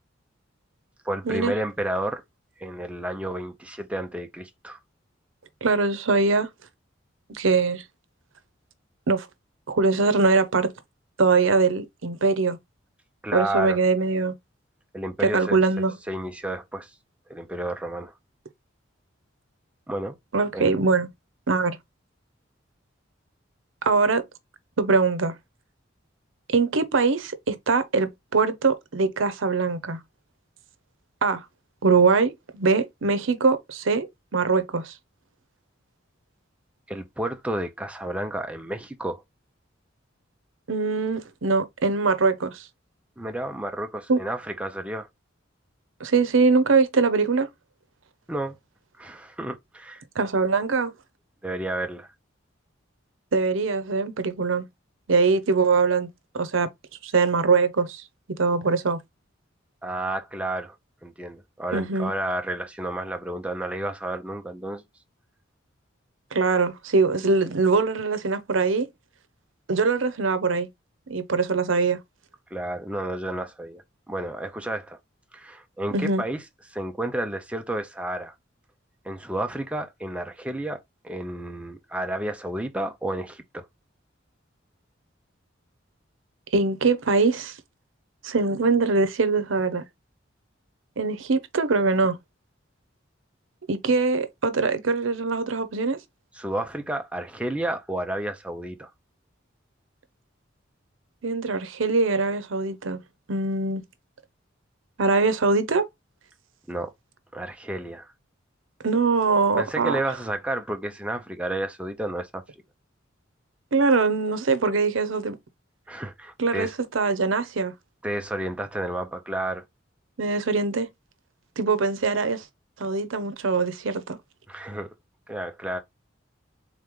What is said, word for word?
Fue el primer Mira, emperador en el año veintisiete antes de Cristo. claro, yo sabía que no, Julio César no era parte todavía del imperio. Por eso me Claro, quedé medio el imperio se, se, recalculando. se inició después, el imperio romano. Bueno, Ok, eh, bueno, a ver. Ahora tu pregunta. ¿En qué país está el puerto de Casablanca? A, Uruguay, B, México, C, Marruecos. el puerto de Casablanca en México. Mm, no, en Marruecos. Mirá, Marruecos, Uh, en África sería. Sí, sí, ¿nunca viste la película? No, Casablanca, debería verla. debería ser peliculón. Y ahí tipo hablan, o sea, sucede en Marruecos y todo, por eso. Ah, claro, entiendo. Ahora, Ujú, ahora relaciono más la pregunta, no la ibas a ver nunca entonces. claro, sí, es- l- vos lo relacionás por ahí, yo lo relacionaba por ahí y por eso la sabía. Claro, no, no, yo no sabía. Bueno, escucha esta. ¿En qué Ujú. país se encuentra el desierto de Sahara? ¿En Sudáfrica, en Argelia, en Arabia Saudita o en Egipto? ¿En qué país se encuentra el desierto de Sahara? En Egipto creo que no. ¿Y qué otra, cuáles son las otras opciones? ¿Sudáfrica, Argelia o Arabia Saudita? Estoy entre Argelia y Arabia Saudita. Mm, ¿Arabia Saudita? No, Argelia. No. Pensé que le ibas a ah, sacar porque es en África, Arabia Saudita no es África. claro, no sé por qué dije eso. de- Te, Claro, eso des- está allá en Asia. te desorientaste en el mapa, claro. Me desorienté. Tipo, pensé Arabia Saudita, mucho desierto. Claro, claro.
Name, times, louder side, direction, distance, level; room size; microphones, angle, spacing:
voice 1, 1.0-2.2 2.6-4.8 13.2-13.8 14.9-15.6 16.1-16.9 17.3-18.1 19.9-20.2 20.5-20.7 36.9-39.2 43.2-45.1 48.3-48.6 49.0-50.0 51.4-52.1 59.8-60.8 61.0-64.8 72.5-75.0 75.3-76.4 76.7-78.3 79.0-83.6 96.3-98.9 106.7-106.9 107.3-108.1 109.6-112.4 115.9-116.7 118.0-119.6 124.5-124.9 125.3-125.8, right 1 dB, 5° right, 0.7 m, -31 dB
voice 2, 5.6-6.5 7.3-7.8 9.1-9.3 9.7-10.7 11.2-12.6 13.3-14.4 15.2-15.9 20.3-21.1 21.5-21.8 23.9-24.3 24.8-25.3 26.5-30.0 31.2-31.4 31.8-34.1 34.3-34.9 40.7-42.7 44.1-44.2 46.0-47.5 50.2-50.9 53.3-54.7 55.1-56.1 56.3-56.7 57.0-58.0 58.4-59.0 61.7-62.1 66.3-68.9 69.7-70.7 71.1-72.0 75.9-76.2 86.5-87.5 88.2-89.8 91.0-92.2 93.7-96.0 101.2-103.0 103.3-103.8 105.0-105.9 108.8-110.0 113.7-115.4 116.4-116.7 116.9-117.7 120.2-120.9 121.6-122.4 122.8-124.2, right 4 dB, 80° right, 0.7 m, -22 dB
3.8 x 3.1 x 3.6 m
head